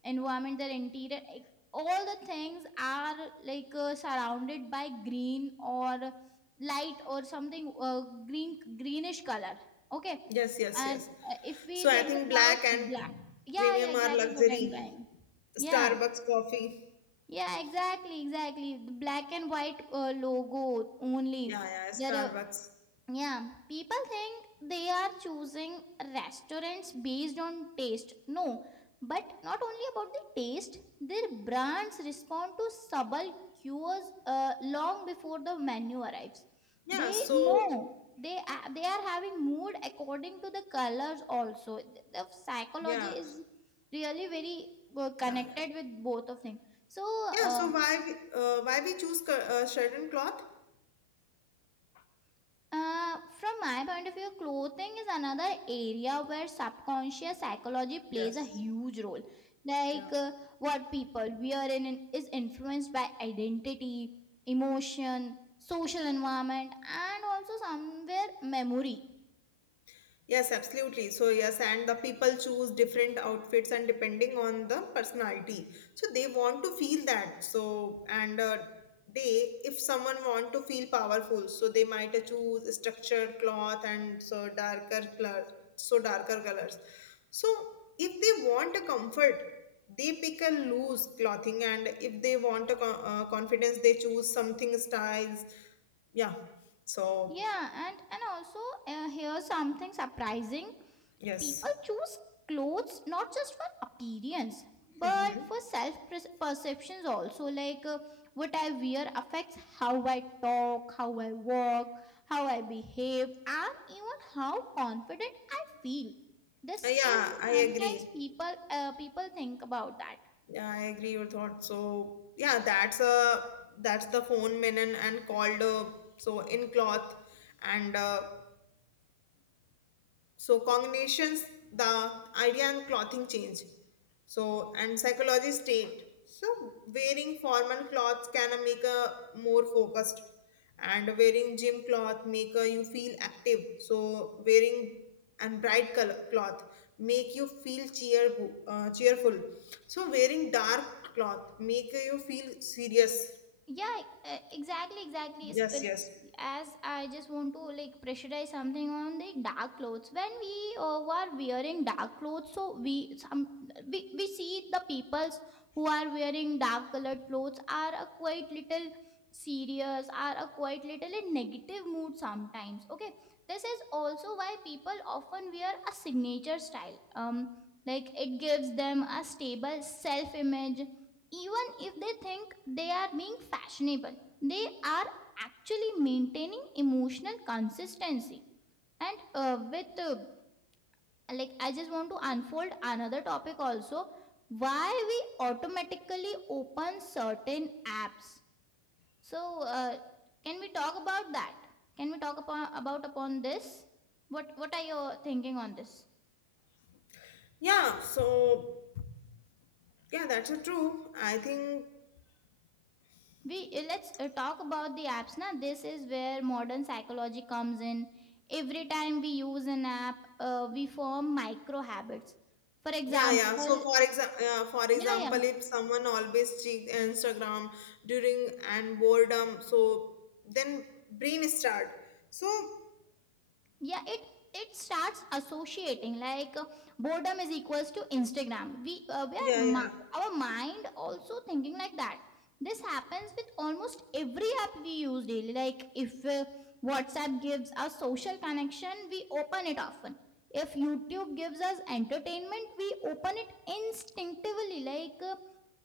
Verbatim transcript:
environment, their interior, ex- all the things are like uh, surrounded by green or light or something uh, green greenish color. Okay. Yes, yes, And yes. uh, if we So I think think about black black, and yeah, yeah, premium are exactly what I'm luxury. trying. Yeah. Starbucks coffee. Yeah, exactly, exactly. The black and white uh, logo only. Yeah, yeah, There, uh, Starbucks. yeah, people think they are choosing restaurants based on taste. No, but not only about the taste, their brands respond to subtle cues uh, long before the menu arrives. Yeah, They so know they a- they are having mood according to the colors also. The the psychology yeah, is really very uh, yeah, yeah. connected with both of things. So Yeah, uh, so why we, uh, why we choose co- uh, shirt and cloth? Uh, from my point of view, clothing is another area where subconscious psychology plays a Yes. huge role. Like Yeah. uh, what people wear in is influenced by identity, emotion, social environment, and also somewhere memory. Yes, absolutely. So yes, and the people choose different outfits and depending on the personality. So they want to feel that. So and uh, they, if someone want to feel powerful, so they might choose structured cloth and so darker color, so darker colors. So if they want a comfort, they pick a loose clothing, and if they want a co- uh, confidence, they choose something styles. Yeah. So Yeah, and and also uh, here's something surprising. yes. People choose clothes not just for appearance but for self perceptions also. Like uh, what I wear affects how I talk, how I walk, how I behave, and even how confident I feel. This Uh, is yeah, I sometimes agree. people uh, people think about that. Yeah, I agree your thought. So yeah, that's a that's the phone menen and called uh, so in cloth and uh, so combinations the idea and clothing change. So and psychology state. So wearing formal clothes can uh, make a more focused, and wearing gym cloth make uh, you feel active. So wearing and bright color cloth make you feel cheerful. Uh, cheerful. So wearing dark cloth make you feel serious. Yeah, uh, exactly, exactly. Yes, Sp- yes. As I just want to like pressurize something on the dark clothes. When we uh, were wearing dark clothes, so we some we, we see the peoples who are wearing dark colored clothes are a quite little serious, are a quite little in negative mood sometimes. Okay, this is also why people often wear a signature style. Um, like it gives them a stable self image. Even if they think they are being fashionable, they are actually maintaining emotional consistency. And uh, with uh, like I just want to unfold another topic also, why we automatically open certain apps. So uh, can we talk about that? Can we talk upon, about upon this? What what are you thinking on this? Yeah. So yeah, that's a true. I think We uh, let's uh, talk about the apps now. This is where modern psychology comes in. Every time we use an app, uh, we form micro habits. For yeah, yeah. So example, for example, uh, for yeah, yeah, example, if someone always check Instagram during and boredom, so then brain start. So yeah. It it starts associating like uh, boredom is equals to Instagram. We uh, we are yeah, yeah, mi- our mind also thinking like that. This happens with almost every app we use daily. Like if uh, WhatsApp gives us social connection, we open it often. If YouTube gives us entertainment, we open it instinctively. Like uh,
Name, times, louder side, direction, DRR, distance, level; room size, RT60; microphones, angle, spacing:
voice 1, 0.0-1.4 1.7-6.1 6.6-9.6 9.9-10.2 10.7-13.1 13.5-15.0 15.6-16.0 17.3-21.5 22.0-22.3 23.1-28.6 29.0-30.7 31.0-33.3 33.6-36.3 36.9-37.9 38.2-41.8 42.1-43.4 43.9-46.6 46.9-47.7 52.7-59.2 59.6-60.3 60.6-64.1 64.5-65.3 65.6-69.0 97.3-100.7 101.4-102.2 102.5-103.7 104.0-104.6 104.9-108.0 108.4-111.9 112.3-116.1 116.6-120.2 153.7-155.9 156.4-165.4 165.8-168.9 169.3-173.1 173.5-177.5 177.9-180.9 181.3-184.2 184.4-188.4 189.0-190.3 191.3-194.1 194.5-198.4 199.2-200.0 200.4-201.5 202.0-203.8 204.3-206.0 213.4-218.1 218.5-222.2 222.8-223.8 225.0-225.4 233.8-234.2 234.5-242.2 242.6-243.3 243.6-246.5 246.8-250.1 250.5-255.4, left 1 dB, ahead, 5 dB, 2.3 m, -36 dB
voice 2, 10.3-11.1 11.8-13.2 13.6-14.8 15.6-16.8 21.5-22.5 36.9-37.7 42.8-43.2 45.3-45.4 47.3-50.5 58.1-58.3 59.9-60.1 69.9-70.0 70.3-78.7 79.1-85.5 85.8-87.7 88.0-89.5 90.0-95.7 96.1-96.4 96.9-97.3 101.2-101.7 105.0-105.4 116.8-118.1 120.5-125.9 126.2-128.3 130.4-133.7 134.3-136.0 136.3-140.1 140.8-144.9 145.4-146.6 147.0-153.3 155.4-156.1 207.1-209.1 210.1-211.9 223.1-230.1 230.5-230.8 231.1-231.9 232.3-232.7 239.4-239.9, left 13 dB, 55° left, 10 dB, 2.0 m, -30 dB
24.5 x 23.0 x 9.3 m, 0.81 s
figure-of-eight pair, 90°, 0 cm